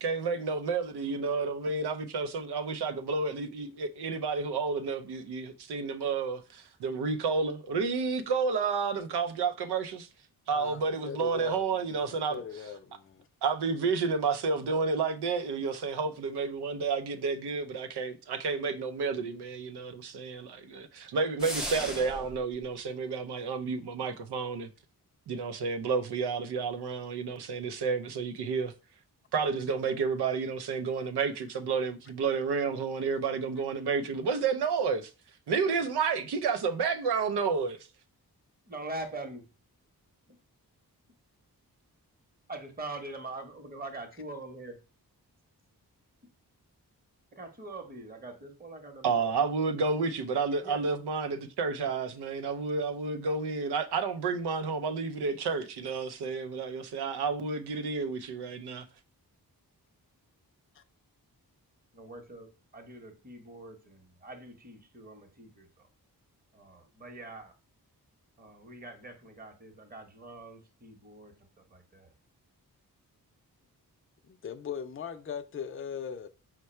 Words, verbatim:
can't make no melody. You know what I mean? I be trying some. I wish I could blow it. You- you- Anybody who old enough, you you seen them uh them Ricola, Ricola, them cough drop commercials. Our old buddy was blowing that horn. You know what I'm saying? I I be visioning myself doing it like that. You know what I'm saying? Hopefully, maybe one day I get that good, but I can't. I can't make no melody, man. You know what I'm saying? Like uh, maybe maybe Saturday. I don't know. You know what I'm saying? Maybe I might unmute my microphone and you know what I'm saying blow for y'all if y'all around. You know what I'm saying? This segment so you can hear. Probably just gonna make everybody, you know what I'm saying, go in the matrix. I blow their blow their rims on, everybody gonna go in the matrix. What's that noise? Mute his mic. He got some background noise. Don't laugh at me. I just found it in my. Look, I got two of them here. I got two of these. I got this one. I got the. Uh, I would go with you, but I, le- I left mine at the church house, man. I would I would go in. I, I don't bring mine home. I leave it at church, you know what I'm saying? But I, you say I, I would get it in with you right now. The worship. I do the keyboards and I do teach too. I'm a teacher, so. Uh, but yeah, uh, we got definitely got this. I got drums, keyboards, and stuff like that. That boy Mark got the uh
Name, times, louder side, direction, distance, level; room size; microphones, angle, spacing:
voice 1, 0.0-10.1 10.5-12.4 13.4-24.7 25.3-28.7 29.3-35.0 35.5-37.8 49.0-58.9, right 5 dB, 85° right, 0.6 m, -30 dB
voice 2, 10.5-13.3 60.7-60.8 74.2-76.3, left 7 dB, 35° left, 0.5 m, -40 dB
sound 1, 21.4-22.4, equal, ahead, 0.7 m, -36 dB
voice 3, 38.7-39.4 40.3-40.4 42.5-44.8 47.3-49.4 50.6-50.9 61.9-65.9 66.5-67.5 68.4-72.1, right 2 dB, 25° right, 1.0 m, -43 dB
4.6 x 2.2 x 4.3 m
cardioid pair, 50°, 39 cm